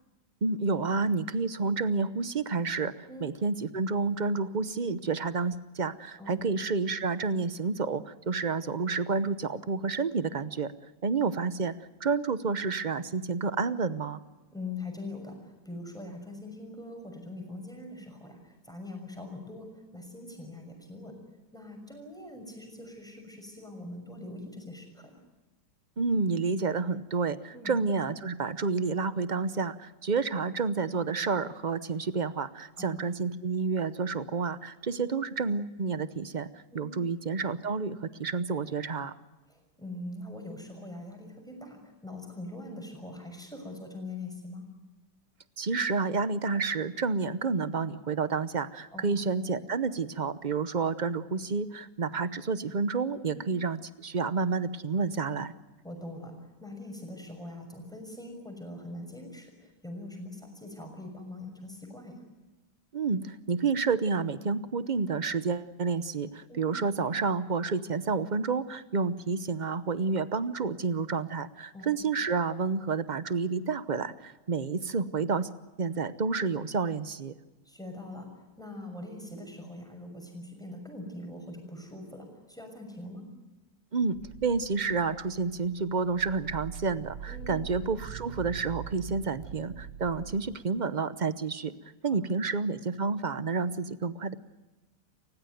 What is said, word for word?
嗯，有啊，你可以从正念呼吸开始，每嗯，天几分钟专注呼吸，觉察当下，还可以哦，试一试啊正念行走，就是啊走路时关注脚步和身体的感觉。哎，你有发现专注做事时啊心情更安稳吗？嗯，还真有的。比如说呀，专心听歌或者整理房间儿的时候呀，杂念会少很多，那心情呀也平稳。那正念其实就是是不是希望我们多留意这些时刻呀？嗯，你理解的很对。嗯，正念啊，就是把注意力拉回当下，觉察正在做的事儿和情绪变化，像专哦，心听音乐、做手工啊，这些都是正念的体现，有助于嗯减少焦虑和提升自我觉察。嗯，那我有时候呀压力特别大，脑子很乱的时候，还适合做正念练习吗？其实啊，压力大时，正念更能帮你回到当下。可以哦，选简单的技巧，比如说专注呼吸，哪怕只做几分钟，也可以让情绪啊慢慢的平稳下来。我懂了。那练习的时候呀，总分心或者很难坚持，有没有什么小技巧可以帮忙养成习惯呀？嗯，你可以设定啊每天固定的时间练习，比如说早上或睡前三五分钟，用提醒啊或音乐帮助进入状态。分心哦，时啊，温和的把注意力带回来，每一次回到现在都是有效练习。学到了。那我练习的时候呀，如果情绪变得更低落或者不舒服了，需要暂停了吗？嗯，练习时啊，出现情绪波动是很常见的，感嗯，觉不舒服的时候可以先暂停，等情绪平稳了再继续。那你好的。平时有哪些方法能让自己更快的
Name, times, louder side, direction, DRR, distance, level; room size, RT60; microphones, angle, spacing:
voice 1, 0.4-10.7 11.0-11.7 12.0-14.2 26.0-36.5 36.7-39.1 45.6-55.5 62.9-75.5 75.8-77.3 83.9-84.2 84.4-91.7 92.0-94.3, right 4 dB, 40° right, 14 dB, 0.7 m, -30 dB
voice 2, 14.5-21.2 21.5-25.2 27.5-27.8 32.8-33.0 36.7-36.9 39.5-44.7 48.9-49.2 53.3-53.5 55.8-62.2 66.5-66.7 71.7-72.1 77.6-78.3 78.6-83.3 87.3-87.5 92.0-92.4, left 2 dB, ahead, 3 dB, 6.3 m, -43 dB
sound 1, 84.1-90.6, right 9 dB, 75° right, 1.7 m, -43 dB
29.0 x 16.0 x 9.3 m, 1.1 s
omnidirectional pair, 1.9 m